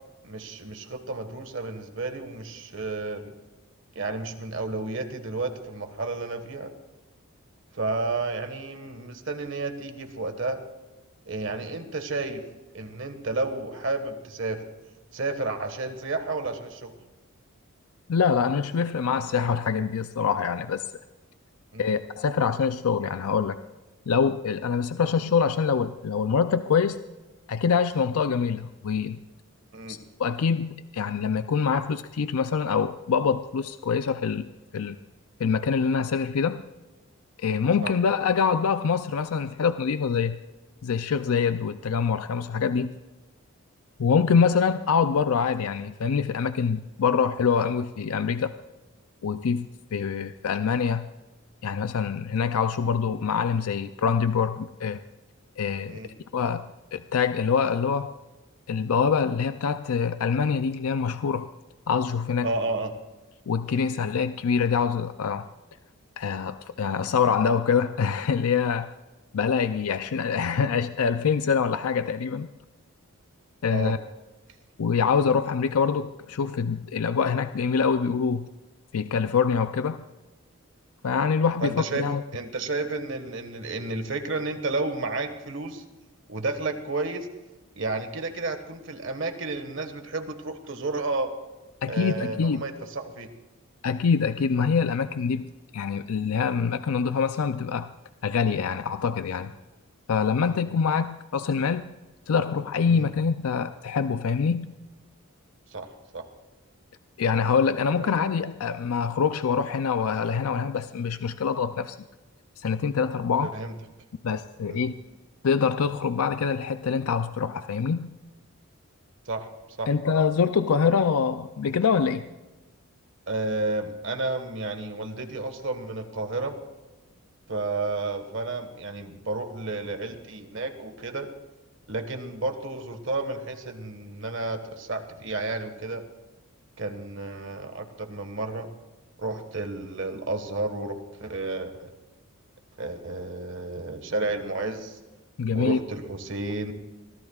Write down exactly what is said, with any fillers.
مش مش خطة مدروسة بالنسبة لي، ومش آه، يعني مش من أولوياتي دلوقتي في المرحلة اللي أنا فيها. فيعني مستني إن هي تيجي في وقتها. يعني أنت شايف إن أنت لو حابب تسافر، تسافر عشان سياحة ولا عشان الشغل؟ لا لا، انا مش بيفرق معايا السياحه والحاجات دي الصراحه يعني. بس مم. إيه، اسافر عشان الشغل يعني. هقول لك، لو ال- انا بسافر عشان الشغل، عشان لو لو المرتب كويس اكيد عايش في منطقه جميله و... مم. واكيد يعني لما يكون معايا فلوس كتير مثلا، او بقبض فلوس كويسه في ال... في ال... في المكان اللي انا هسافر فيه ده، إيه، ممكن اه. بقى اجي اقعد بقى في مصر مثلا في حتت نظيفه زي زي الشيخ زايد والتجمع الخامس والحاجات دي. وممكن مثلا اقعد بره عادي يعني، فاهمني، في اماكن بره حلوه قوي في امريكا، وفي في, في المانيا. يعني مثلا هناك عاوز اشوف برضو معالم زي براندنبورغ، آه، آه، مم. اللي هو التاج، اللي هو اللي هو البوابه اللي هي بتاعت المانيا دي اللي هي المشهوره. عاوز اشوف اه. هناك. اه. اه. والكنيسه اللي هي الكبيره دي عاوز آه، آه، يعني اتصور عندها وكده اللي هي بقالها يجي عشرين ألفين سنه ولا حاجه تقريبا. آه، اه. وعاوز اروح امريكا برضو اشوف الاجواء هناك جميله قوي بيقولوا، في كاليفورنيا وكده. فيعني الواحد فانت بيفكر شايف يعني. انت شايف ان ان ان إن الفكره ان انت لو معاك فلوس ودخلك كويس، يعني كده كده هتكون في الاماكن اللي الناس بتحب تروح تزورها، اكيد آه، ان هم اكيد يتفسحوا فيها. اكيد اكيد، ما هي الاماكن دي يعني اللي هي الاماكن النظيفه مثلا بتبقى غاليه يعني اعتقد يعني. فلما انت يكون معاك راس المال تقدر تروح اي مم. مكان انت تحبه، فاهمني. صح، صح. يعني هقول لك، انا ممكن عادي ما اخرجش واروح هنا ولا هنا ولا هنا، بس مش مشكله اضغط نفسي سنتين ثلاثه اربعه. فهمتك. بس مم. ايه، تقدر تخرج بعد كده الحته اللي انت عاوز تروحها، فاهمني. صح، صح. انت زرت القاهره قبل كده ولا ايه؟ آه، انا يعني والدتي اصلا من القاهره. ف... فانا يعني بروح ل- لعيلتي هناك وكده. لكن برضو زرتها من حيث ان انا اتفسحت فيها يعني وكده. كان آه، أكتر من مرة رحت ال- الأزهر، ورحت آه، آه، شارع المعز، ورحت جميل. الحسين.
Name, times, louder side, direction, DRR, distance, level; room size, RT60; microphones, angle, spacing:
voice 1, 0.2-3.3 3.9-6.7 7.7-10.6 11.3-12.4 12.7-14.6 15.1-16.9 21.7-22.0 29.7-30.0 37.8-37.9 55.9-56.1 62.4-62.9 63.7-63.9 73.7-74.0 81.6-82.1 82.3-85.8 86.3-87.3 87.7-91.3 91.9-93.3 100.4-100.7 102.9-103.1 105.7-106.2 108.0-108.1 113.4-113.7 114.7-114.8 119.2-119.5 119.8-119.9 123.3-126.6 127.5-131.3 131.9-136.0 136.8-138.7 139.2-141.9 142.8-145.0 145.5-146.7, right 3 dB, 55° right, 7 dB, 1.5 m, -31 dB
voice 2, 18.1-20.9 21.8-23.6 24.1-27.0 27.5-29.2 29.9-35.0 35.4-36.6 37.4-40.4 40.8-42.9 44.0-48.5 49.2-51.1 51.6-55.0 55.6-58.1 58.7-61.5 61.9-62.5 63.5-65.5 66.2-68.9 69.3-72.5 73.6-74.0 74.8-78.5 78.9-80.0 81.0-82.2 91.8-92.6 93.8-97.9 98.2-99.5 100.1-101.8 102.3-104.7 107.2-112.0 112.6-113.5 114.2-114.9 115.4-118.1 119.9-122.3 145.4-145.8, left 6 dB, 80° left, 11 dB, 0.5 m, -25 dB
24.5 x 15.5 x 2.4 m, 1.1 s
head